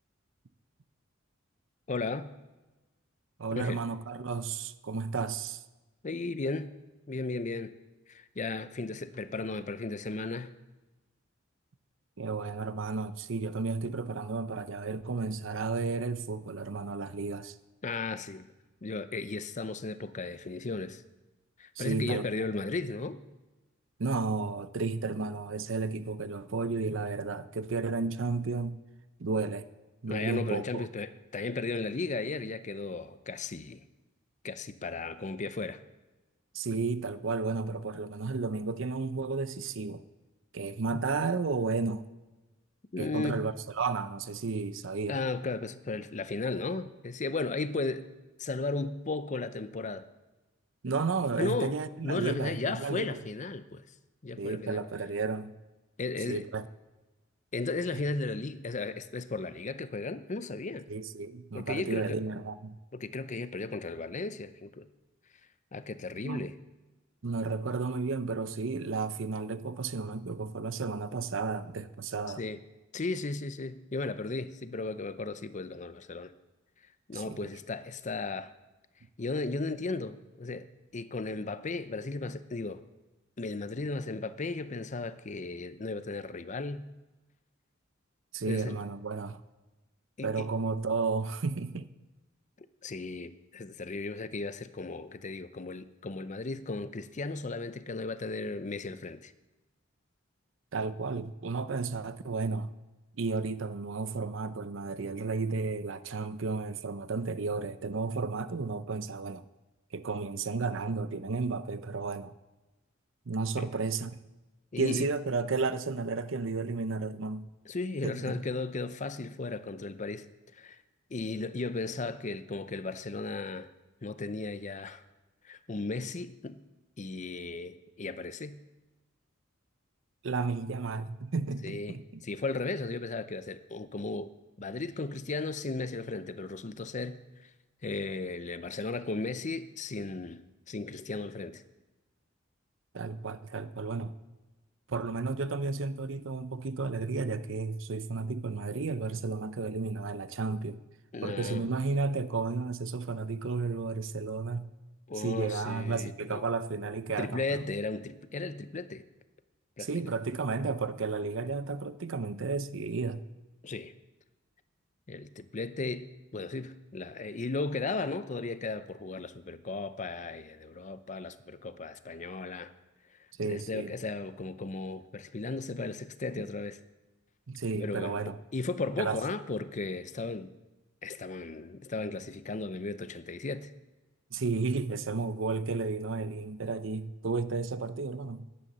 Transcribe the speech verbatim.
Hola, Hola hermano Carlos, ¿cómo estás? ahí bien, bien, bien, bien. Ya fin de se- preparándome para el fin de semana. Qué bueno hermano, sí, yo también estoy preparándome para ya ver, comenzar a ver el fútbol hermano, las ligas. Ah, sí, yo, eh, y estamos en época de definiciones. Parece Sí, que ya tal perdió el cual. Madrid, ¿no? No, triste hermano, ese es el equipo que yo apoyo y la verdad que pierda en Champions duele, Ah, ya duele no, un pero en Champions poco. pe- también perdió en la Liga ayer, ya quedó casi, casi para con un pie fuera. Sí, tal cual, bueno, pero por lo menos el domingo tiene un juego decisivo, que es matar o bueno, que es contra el Mm, Barcelona, no sé si sabías. ah, claro, pues fue el- la final, ¿no? Decía, bueno, ahí puede salvar un poco la temporada. No, no, este ya es No, la no es la liga, final, ya esta es la fue la liga. final, pues, ya fue la Sí, que la final. perdieron. Sí, pues, Entonces, la final de la liga, o sea, ¿es, es por la liga que juegan? No sabía. sí, sí, un Porque ayer partido creo de liga, que, hermano. porque creo que ayer perdió contra el Valencia. inclu- Ah, qué No, terrible. no recuerdo muy bien, pero sí, la final de Copa, si no me equivoco, fue la semana pasada, despasada. Sí, sí, sí, sí, sí. Yo me la perdí, sí, pero que me acuerdo, sí, pues ganó el Barcelona. No, pues Sí. está, está. Yo, no- yo no entiendo. O sea, y con Mbappé, Brasil más, digo, el Madrid más Mbappé, yo pensaba que no iba a tener rival. Sí, Es el- hermano, bueno, y, pero y- como todo, Sí, es terrible. Yo pensé que iba a ser como, ¿qué te digo? Como el, como el Madrid con Cristiano, solamente que no iba a tener Messi al frente. tal cual, uno pensaba que bueno, y ahorita un nuevo formato, el Madrid, el rey de la Champions, el formato anterior, este nuevo formato, uno pensaba, bueno, que comiencen ganando, tienen Mbappé, pero bueno, una sorpresa. ¿Quién se iba a Y esperar que el Arsenal era quien lo iba a eliminar, hermano? sí, el Arsenal quedó, quedó fácil fuera contra el París. Y lo- yo pensaba que el- como que el Barcelona no tenía ya un Messi y, y aparece. La milla mal. Sí, sí, fue al revés. O sea, yo pensaba que iba a ser un- como Madrid con Cristiano sin Messi al frente, pero resultó ser eh, el Barcelona con Messi sin, sin Cristiano al frente. Tal cual, tal cual. Bueno, por lo menos yo también siento ahorita un poquito de alegría, ya que soy fanático del Madrid y el Barcelona quedó eliminado de la Champions. Porque si no, No. imagínate cómo iban a ser esos fanáticos del Barcelona si Oh, llegaban a sí. clasificar para la final y quedar Triplete, campeón. era un tri- era el triplete, Sí, práctica. prácticamente, porque la liga ya está prácticamente decidida. Sí, el triplete, bueno, sí. la- eh, y luego quedaba, ¿no? Todavía quedaba por jugar la Supercopa eh, de Europa, la Supercopa Española. O sea, Sí, este- o sí, sea, como, como perfilándose para el sextete otra vez. sí, Pero pero bueno. bueno, Y fue por poco, gracias. ¿ah? Porque estaban, estaban, estaban clasificando en el minuto ochenta y siete. Sí, ese gol que le vino el Inter allí. ¿Tuviste ese partido, hermano?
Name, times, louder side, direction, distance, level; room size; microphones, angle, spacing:
voice 1, 1.9-2.3 3.6-3.8 6.0-6.7 7.1-7.7 8.1-10.5 17.8-18.5 18.8-21.0 21.6-23.2 30.1-33.8 34.4-35.8 40.9-41.0 42.9-43.4 45.1-48.1 48.4-50.0 51.4-51.8 52.0-53.8 54.2-54.8 56.0-56.5 57.5-60.8 61.5-62.2 62.9-64.9 65.7-66.6 72.4-72.6 72.9-76.3 77.1-78.5 79.2-80.6 80.9-82.8 83.4-86.9 88.5-88.8 90.2-90.5 92.8-99.3 113.6-113.7 114.7-115.1 117.7-120.3 120.5-120.8 121.1-123.7 124.0-125.0 125.4-126.6 127.0-128.6 131.6-134.3 134.6-137.2 137.8-141.6 151.1-151.6 155.1-156.4 157.2-159.0 159.8-160.1 163.6-163.9 165.1-166.1 166.3-172.7 173.1-173.2 173.4-176.8 177.7-180.5 181.0-183.7, left 3 dB, 40° left, 0.6 m, -35 dB
voice 2, 3.4-5.6 12.2-17.5 21.8-22.3 24.0-28.8 29.2-29.6 30.0-30.8 36.5-40.0 40.5-42.0 43.0-45.2 50.8-53.2 54.4-55.6 56.3-56.6 57.9-58.0 60.9-62.8 66.2-66.4 67.2-72.4 77.1-77.5 88.3-89.4 90.2-91.9 100.7-102.7 103.2-109.4 109.9-112.3 113.3-114.2 114.8-117.5 118.0-118.4 130.2-132.2 142.9-144.1 144.9-150.8 151.2-154.7 155.2-157.6 159.8-163.2 173.4-173.9 177.5-178.3 179.0-179.2 184.3-188.4, right 4 dB, 70° right, 0.7 m, -33 dB
10.5 x 10.0 x 6.7 m
head